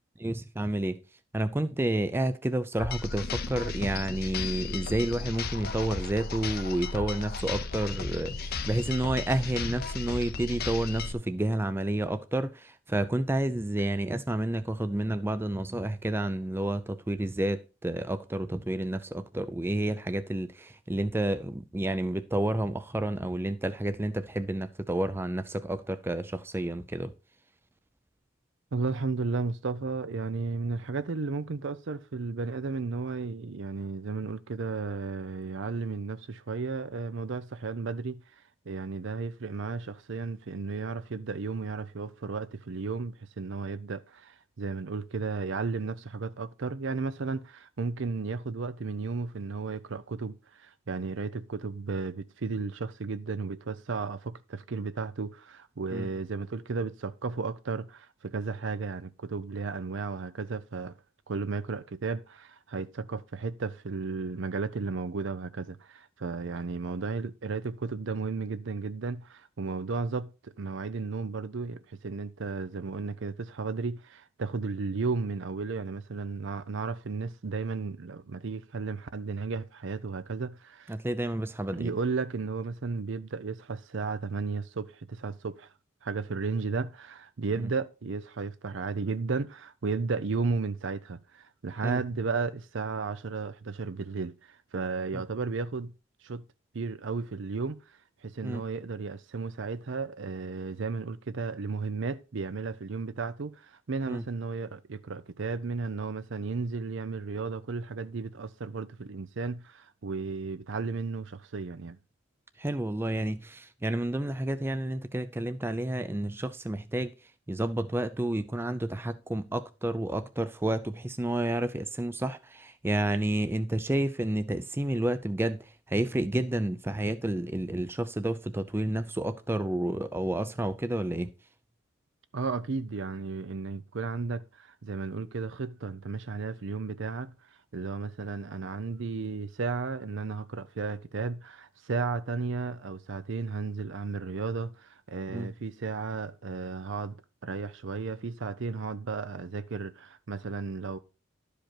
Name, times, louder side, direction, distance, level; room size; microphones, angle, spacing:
voice 1, 0.2-1.0 1.3-8.3 8.7-12.5 12.9-20.5 20.9-27.1 55.9-56.1 80.9-81.9 91.8-92.0 98.4-98.6 104.1-104.2 112.6-117.1 117.5-125.6 125.9-131.3 145.3-145.5, right 1 dB, 10° right, 0.4 m, -30 dB
sound 1, 2.8-11.1, left 4 dB, 50° left, 0.7 m, -34 dB
voice 2, 28.7-38.2 38.7-60.9 61.3-80.9 81.7-85.7 86.0-95.9 96.2-96.4 96.7-97.8 98.2-112.0 132.3-137.3 137.7-147.2 147.4-151.0, right 4 dB, 65° right, 0.6 m, -34 dB
11.5 x 5.1 x 4.4 m
head